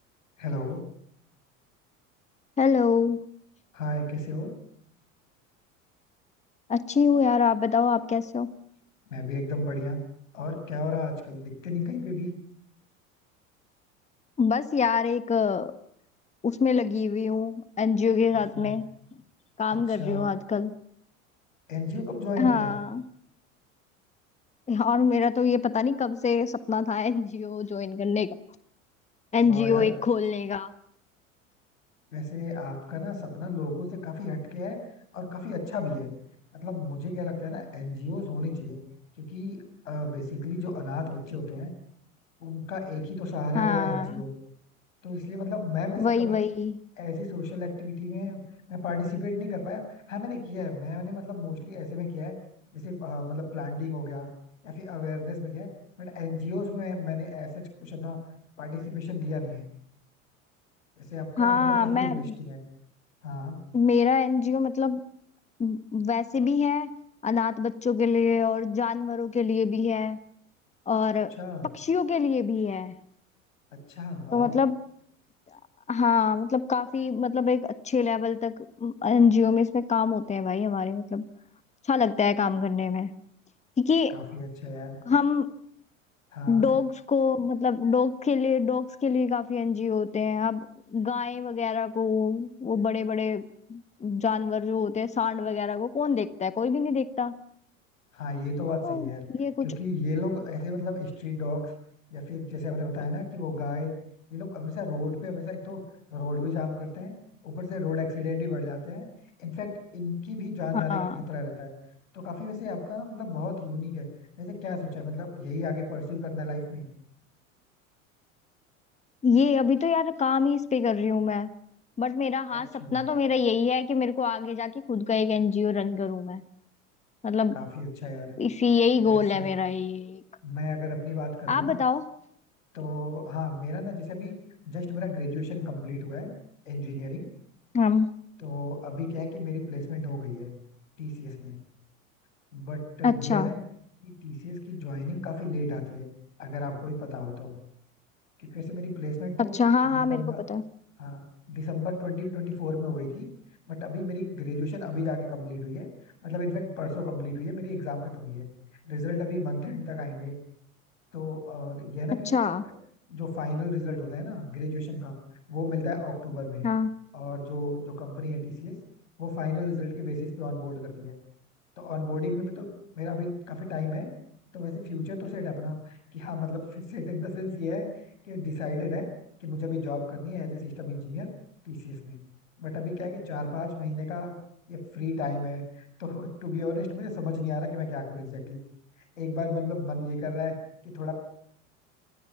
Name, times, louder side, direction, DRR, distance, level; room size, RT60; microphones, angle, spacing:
voice 1, 0.4-0.8 3.7-4.5 9.1-10.0 10.3-12.3 18.3-18.8 19.7-20.3 21.7-22.7 29.4-29.8 32.1-34.8 35.1-36.1 36.5-38.8 39.2-41.7 42.4-44.3 45.0-46.5 47.0-48.4 48.7-49.8 50.1-52.4 52.7-54.3 54.6-55.7 56.0-58.2 58.6-59.7 61.0-62.6 63.2-63.6 71.4-71.7 73.7-74.6 84.1-85.0 86.3-86.7 98.1-99.3 99.6-101.7 102.1-103.9 104.3-105.8 106.1-107.1 107.4-109.1 109.4-111.7 112.1-114.1 114.4-116.9 122.5-123.1 127.5-128.3 129.1-129.5 130.4-131.8 132.7-134.4 134.7-136.3 136.7-137.3 138.4-140.5 141.0-141.6 142.5-143.6 144.0-146.1 146.4-147.5 148.4-149.6 149.8-150.4 151.0-151.2 151.5-153.3 153.7-155.9 156.2-158.5 158.8-160.4 161.1-162.3 163.1-165.2 165.5-166.7 167.1-168.7 169.2-171.1 171.8-172.7 173.0-174.1 174.5-177.9 178.2-179.1 179.4-181.3 181.7-182.2 182.6-184.3 184.7-188.6 189.2-190.5 190.8-191.1, left 3 dB, 70° left, 7 dB, 7.3 m, -33 dB
voice 2, 2.6-3.2 6.7-8.5 14.4-15.7 16.4-18.9 19.6-20.7 22.4-23.0 24.7-28.4 29.3-30.7 43.5-44.1 46.0-46.8 61.4-62.3 63.7-65.0 65.6-66.9 67.2-70.2 70.9-71.4 71.7-72.9 74.3-74.8 75.9-81.2 81.8-83.1 83.8-84.1 85.0-85.5 86.5-90.6 90.9-97.3 98.8-99.7 110.7-111.2 119.2-121.5 122.0-126.4 127.2-127.6 128.4-130.2 131.5-132.0 137.7-138.1 143.0-143.5 149.5-150.6 162.3-162.6 166.6-166.9, left 6 dB, 15° left, 14 dB, 1.5 m, -25 dB
29.0 x 25.5 x 5.7 m, 0.65 s
figure-of-eight pair, 75°, 41 cm